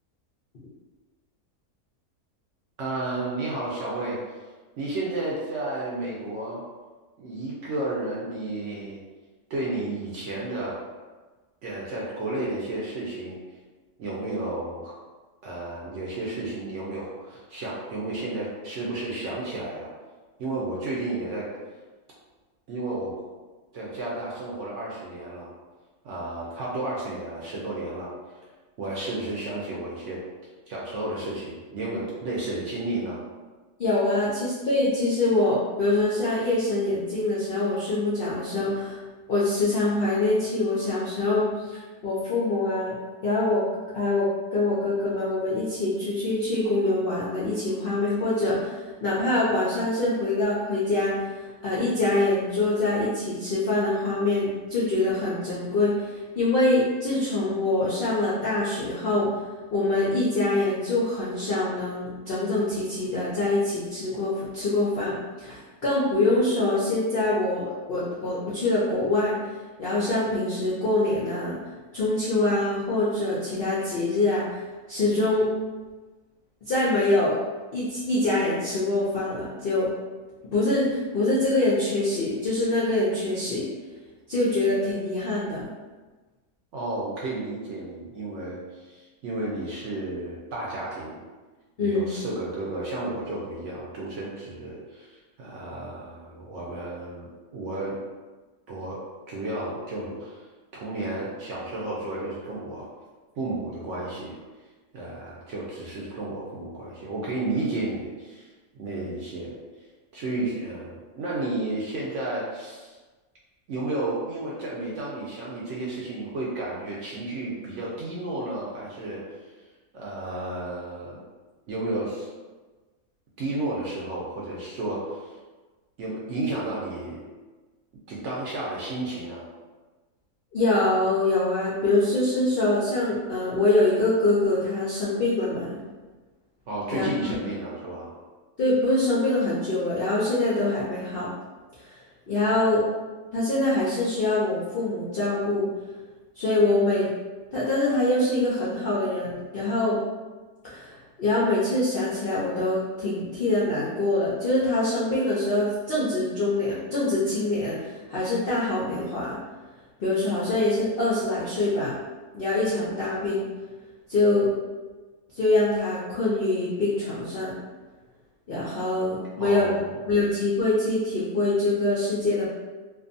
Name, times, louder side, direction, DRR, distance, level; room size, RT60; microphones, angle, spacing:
voice 1, 2.8-4.2 4.8-6.6 7.2-9.0 9.5-10.8 11.6-13.4 14.0-14.9 15.4-19.9 20.4-21.5 22.7-23.1 23.7-25.5 26.0-28.1 28.8-30.2 30.7-33.2 86.7-91.2 91.8-98.0 98.7-99.0 99.3-100.4 100.7-102.9 103.4-104.4 104.9-108.5 108.8-109.6 110.1-112.9 113.7-119.2 119.9-121.2 121.7-122.3 123.4-125.4 126.0-127.2 128.1-129.4 136.7-138.1 169.3-169.9, right 2 dB, 70° right, -5 dB, 0.7 m, -32 dB
voice 2, 33.8-39.0 39.3-43.0 43.2-43.7 43.9-59.3 59.7-69.4 69.8-71.6 71.9-74.6 74.9-75.5 76.6-77.4 77.7-79.9 80.5-83.7 84.3-85.7 91.8-92.1 130.5-135.8 136.9-137.1 138.6-141.3 141.8-141.9 142.3-142.8 143.3-145.7 146.4-147.1 147.5-150.0 150.6-159.4 160.0-161.9 162.3-163.4 164.1-164.5 165.3-167.6 168.5-169.7 170.1-172.5, left 2 dB, 70° left, -8 dB, 0.5 m, -24 dB
2.6 x 2.3 x 2.5 m, 1.3 s
omnidirectional pair, 1.6 m